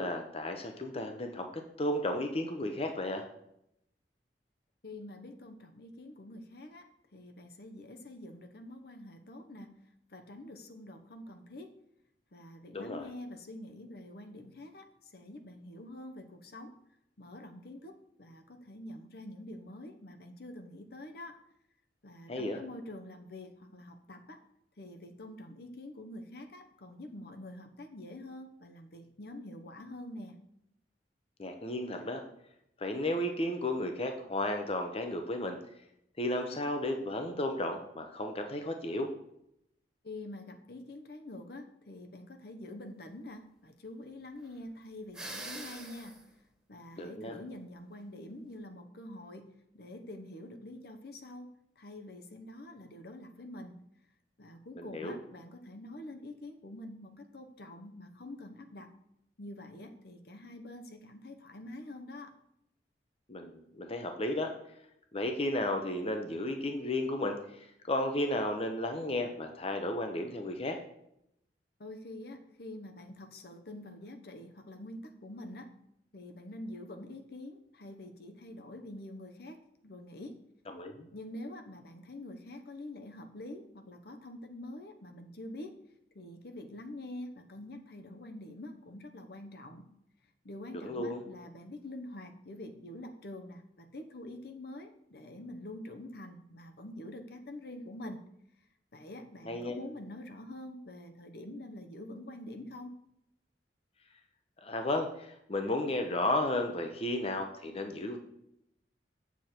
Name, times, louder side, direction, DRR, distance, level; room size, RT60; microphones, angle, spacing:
voice 1, 0.0-1.5 1.8-3.3 12.7-13.0 22.3-22.6 31.4-32.2 32.8-35.6 36.2-39.1 47.0-47.4 54.8-55.1 63.3-64.5 65.1-70.8 80.7-81.1 90.7-91.2 99.5-99.9 104.6-108.2, left 1 dB, 35° left, 5 dB, 0.8 m, -33 dB
voice 2, 4.8-9.7 10.1-11.7 12.3-16.7 17.2-21.4 22.0-24.4 24.8-30.4 40.0-46.2 46.7-49.5 49.7-53.8 54.4-58.9 59.4-62.3 71.8-75.7 76.1-80.4 81.1-85.7 86.1-89.9 90.4-98.2 98.9-103.0, left 1 dB, 60° left, 6 dB, 0.9 m, -46 dB
sound 1, 45.1-46.2, right 1 dB, 5° right, 1.4 m, -43 dB
7.8 x 7.1 x 4.4 m, 0.77 s
head